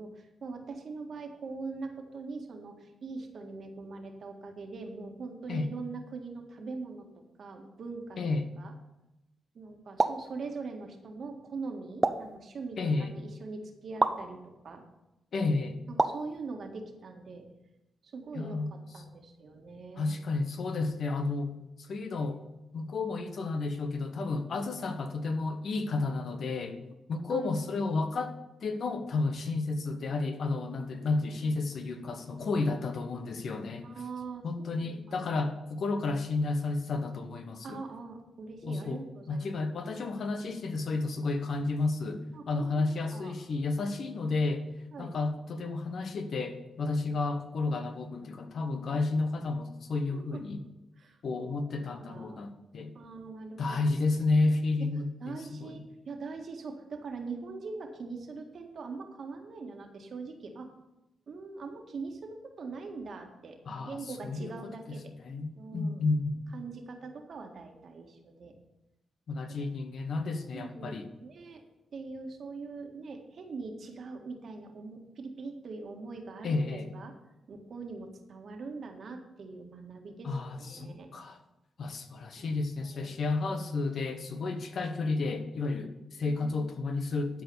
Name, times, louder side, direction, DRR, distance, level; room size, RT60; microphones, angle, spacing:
voice 1, 0.0-7.0 7.4-8.2 8.6-8.7 9.5-14.8 15.9-17.5 18.0-18.6 18.9-20.1 27.3-27.5 33.8-35.5 37.6-39.5 42.3-43.3 44.9-45.1 47.6-47.7 50.1-50.4 51.0-51.2 51.6-52.4 52.9-53.9 54.3-54.4 55.2-60.7 61.3-65.1 65.6-66.0 66.5-68.5 69.5-69.6 70.5-71.6 71.9-77.1 77.5-81.1 82.4-82.5 82.9-83.2 86.3-86.7, right 4 dB, 65° right, 3 dB, 1.7 m, -42 dB
voice 2, 8.2-8.5 12.8-13.1 15.3-15.8 18.3-18.7 20.0-22.4 22.7-26.8 27.1-33.9 34.4-37.8 38.6-44.7 45.0-50.6 51.2-52.9 53.6-55.8 63.7-64.5 64.9-65.0 65.2-66.5 69.3-71.1 76.4-76.8 80.2-81.4 81.8-87.4, left 3 dB, 65° left, 8 dB, 1.1 m, -32 dB
sound 1, 10.0-10.3 12.0-12.4 14.0-14.2 16.0-16.3, right 2 dB, 25° right, 0.8 m, -27 dB
12.0 x 4.8 x 7.0 m, 0.95 s
cardioid pair, 60°, 0 cm